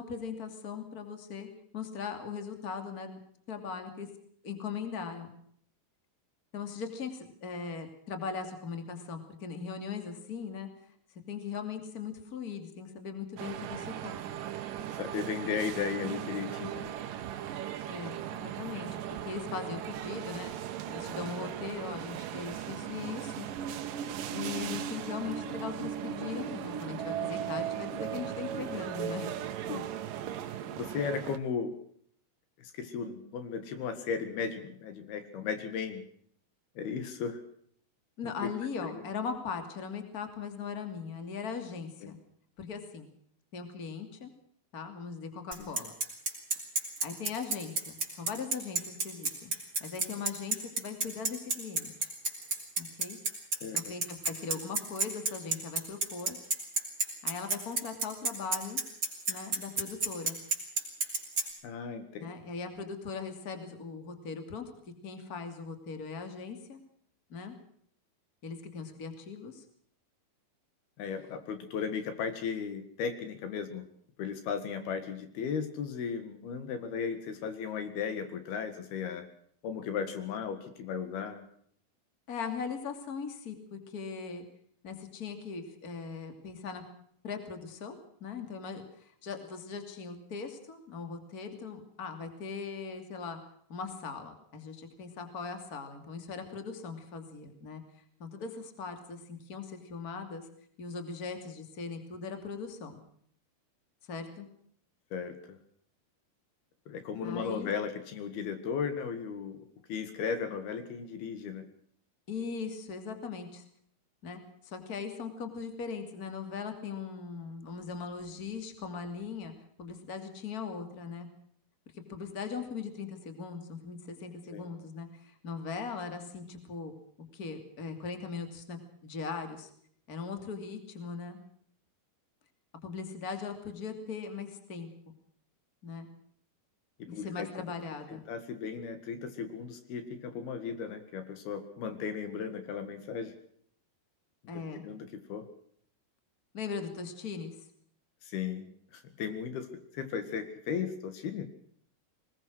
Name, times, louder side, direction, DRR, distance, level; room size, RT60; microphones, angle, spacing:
voice 1, 0.0-1.5 1.7-3.2 3.5-4.1 4.4-5.3 6.5-10.7 11.3-14.2 17.9-23.5 24.3-29.3 38.2-42.2 42.6-43.1 43.5-44.3 44.7-45.9 47.0-49.5 49.8-52.1 52.8-53.2 53.7-56.4 57.2-58.8 59.3-60.4 62.2-64.6 65.0-66.8 67.3-67.5 68.4-69.6 82.3-84.4 84.8-86.8 87.2-93.4 93.7-97.8 98.2-100.4 100.8-103.0 104.1-104.5 107.2-107.7 112.3-113.6 114.2-119.5 119.8-121.3 122.1-126.9 127.2-129.7 130.1-131.4 132.8-134.9 135.8-136.1 137.1-138.2 144.5-144.8 146.5-147.5, left 5 dB, 25° left, 6 dB, 2.6 m, -39 dB
sound 1, 13.4-31.4, right 10 dB, 70° right, 2.5 m, -37 dB
voice 2, 14.8-16.9 29.7-29.9 30.8-31.8 32.6-36.0 36.8-37.4 38.8-39.0 42.0-42.2 45.6-45.7 53.6-53.8 61.6-62.3 71.0-73.9 74.2-79.3 79.6-81.5 105.1-105.6 106.9-109.6 109.9-111.6 124.5-124.7 137.0-137.7 138.1-143.3 144.4-145.5 148.2-151.4, left 6 dB, 75° left, 9 dB, 3.8 m, -36 dB
Bicycle, 45.5-61.4, right 3 dB, 25° right, 4.6 m, -30 dB
21.5 x 20.5 x 6.4 m, 0.63 s
omnidirectional pair, 4.5 m